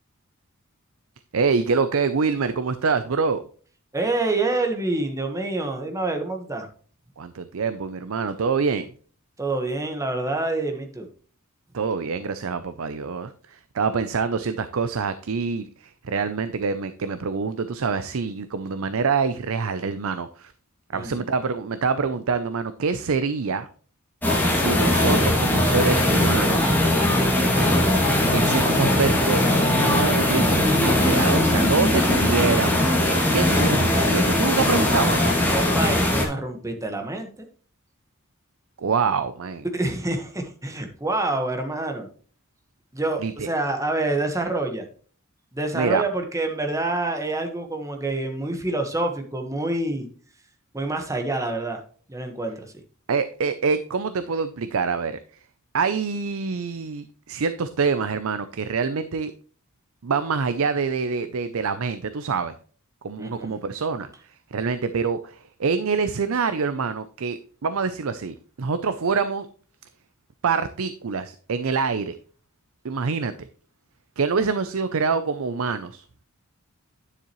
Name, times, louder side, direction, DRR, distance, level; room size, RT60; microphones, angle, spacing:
voice 1, 1.3-3.4 7.2-8.9 11.7-20.5 20.9-23.7 24.5-26.7 28.3-29.4 29.7-35.3 38.8-39.7 43.2-43.5 45.7-46.0 53.1-55.2 55.7-59.3 60.0-62.5 63.0-69.5 70.4-72.1 72.8-73.3 74.2-76.0, right 5 dB, 65° right, 12 dB, 0.5 m, -26 dB
voice 2, 3.9-6.7 9.4-11.1 20.9-21.3 35.5-37.5 39.7-42.1 42.9-44.9 45.5-50.1 50.7-51.8 52.1-52.7 63.2-63.5, right 2 dB, 15° right, 4 dB, 1.3 m, -27 dB
sound 1, 24.2-36.2, left 1 dB, 10° left, 2.2 m, -20 dB
9.8 x 7.4 x 3.0 m, 0.43 s
head